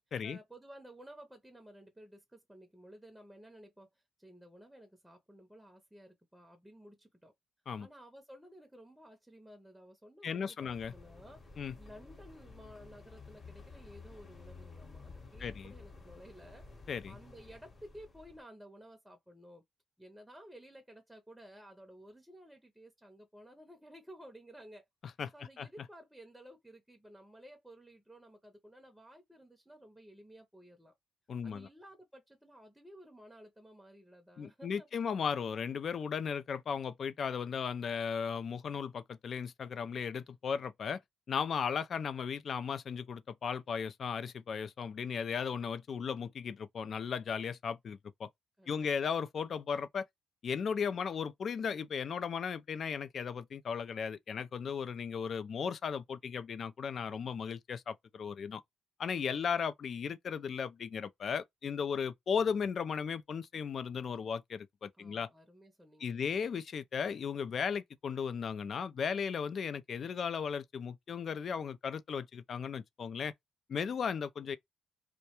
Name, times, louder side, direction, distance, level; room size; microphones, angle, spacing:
voice 1, 0.2-7.3 7.8-16.6 17.1-19.6 20.0-24.8 25.3-30.9 31.4-34.9 48.6-49.1 59.3-59.5 65.0-66.2, equal, 5° right, 0.6 m, -55 dB
voice 2, 10.2-10.9 11.6-11.8 15.4-15.7 16.9-17.2 25.2-25.3 25.6-25.7 31.3-31.7 34.4-41.0 41.3-48.3 48.7-50.1 50.4-58.6 59.0-65.3 66.0-73.3 73.7-74.6, left 6 dB, 55° left, 0.4 m, -36 dB
sound 1, 10.6-18.4, left 3 dB, 35° left, 0.9 m, -53 dB
2.3 x 2.1 x 2.9 m
cardioid pair, 90°, 0 cm